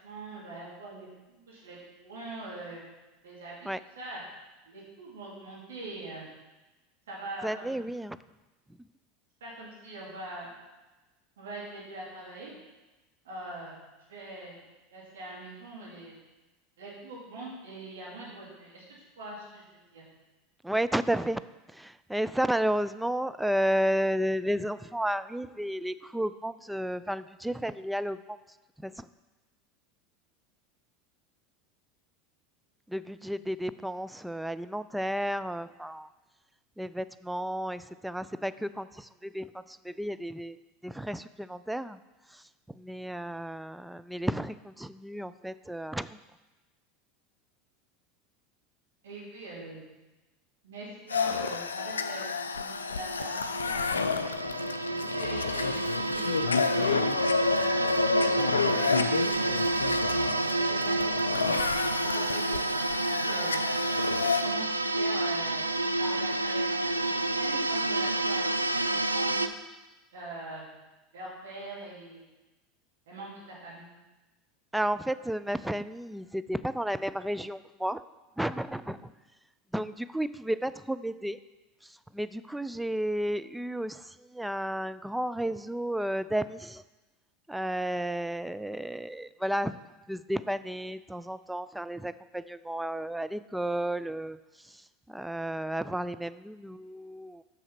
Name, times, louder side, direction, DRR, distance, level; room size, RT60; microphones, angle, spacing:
voice 1, 0.0-2.8 3.2-3.7 4.0-4.2 4.6-6.3 7.1-7.8 9.4-10.5 11.4-12.5 13.2-13.7 14.1-14.6 14.9-16.1 16.8-18.8 19.2-19.6 19.9-20.0 49.0-49.8 50.6-54.0 54.9-56.4 56.7-57.0 57.5-59.6 60.4-61.6 62.0-62.6 63.0-63.6 64.4-65.7 66.0-69.4 70.1-70.7 71.1-72.2 73.1-73.9, right 2 dB, 70° right, -5 dB, 2.6 m, -43 dB
voice 2, 7.4-8.2 20.6-21.4 21.7-28.4 28.8-29.1 32.9-36.1 36.8-40.6 40.8-42.0 42.7-46.1 74.7-78.0 78.4-79.0 79.7-81.4 82.1-84.0 84.3-86.8 87.5-89.8 90.1-94.4 95.1-97.4, right 1 dB, 5° right, 14 dB, 0.3 m, -32 dB
sound 1, 51.1-64.4, left 5 dB, 80° left, 0.4 m, -30 dB
sound 2, 51.8-69.5, right 2 dB, 90° right, 0.3 m, -29 dB
6.3 x 6.1 x 5.8 m, 1.1 s
figure-of-eight pair, 80°, 0 cm